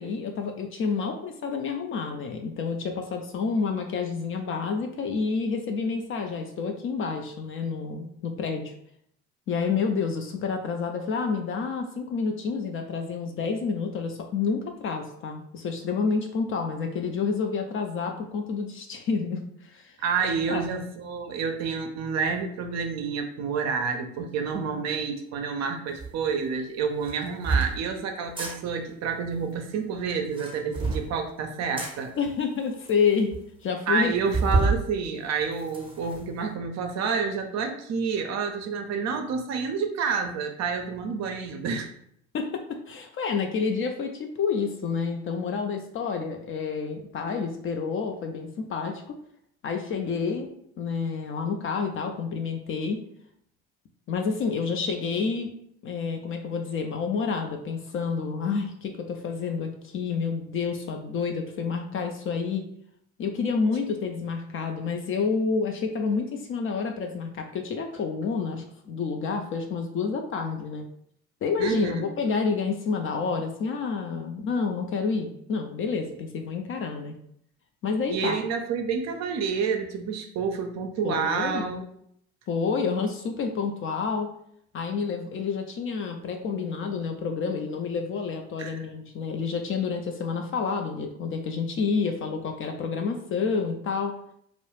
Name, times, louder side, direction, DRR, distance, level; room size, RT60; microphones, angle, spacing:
voice 1, 0.0-8.7 9.5-20.0 20.5-20.7 32.2-33.4 33.6-34.1 42.3-49.1 49.6-50.5 50.8-53.0 54.1-55.5 55.8-62.6 63.2-70.8 71.4-77.1 77.8-78.4 81.0-81.7 82.5-84.3 84.7-94.1, left 5 dB, 35° left, 4 dB, 0.4 m, -29 dB
voice 2, 20.0-32.1 33.9-41.9 71.6-72.0 78.1-81.8 88.6-88.7, right 5 dB, 45° right, 5 dB, 0.5 m, -29 dB
sound 1, 26.0-26.1 27.0-27.7 28.2-28.5 30.2-31.1 31.8-31.9 32.6-32.7 32.9-33.0 33.3-33.4 34.3-34.8 35.2-36.2, right 3 dB, 15° right, 0.7 m, -27 dB
2.2 x 2.0 x 3.1 m, 0.69 s
hypercardioid pair, 60°, 39 cm